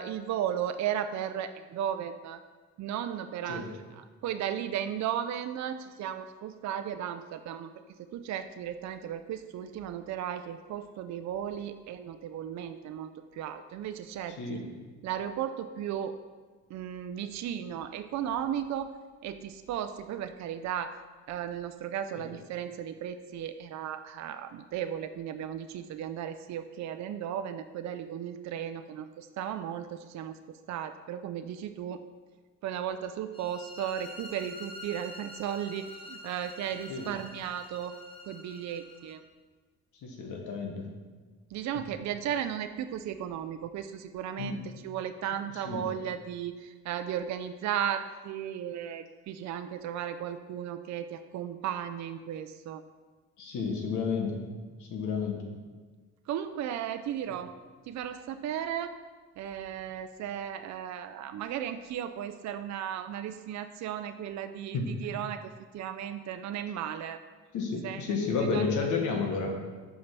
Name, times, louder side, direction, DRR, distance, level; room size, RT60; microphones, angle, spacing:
voice 1, 0.0-2.4 2.8-3.7 3.9-7.7 8.1-14.6 15.0-16.2 16.7-18.9 19.2-20.9 21.3-30.4 30.7-32.0 32.6-38.0 38.3-39.2 41.5-52.8 56.3-57.6 57.9-59.0 59.4-67.2 67.8-68.0 68.5-68.7, right 9 dB, 65° right, 9 dB, 0.5 m, -35 dB
sound 1, 33.3-39.2, left 1 dB, 20° left, 1.2 m, -46 dB
voice 2, 40.0-40.9 44.4-44.6 45.6-45.8 53.4-54.4 54.8-55.4 64.7-64.9 67.5-69.6, left 4 dB, 80° left, 2 dB, 1.4 m, -31 dB
5.5 x 5.4 x 5.9 m, 1.4 s
cardioid pair, 90°, 30 cm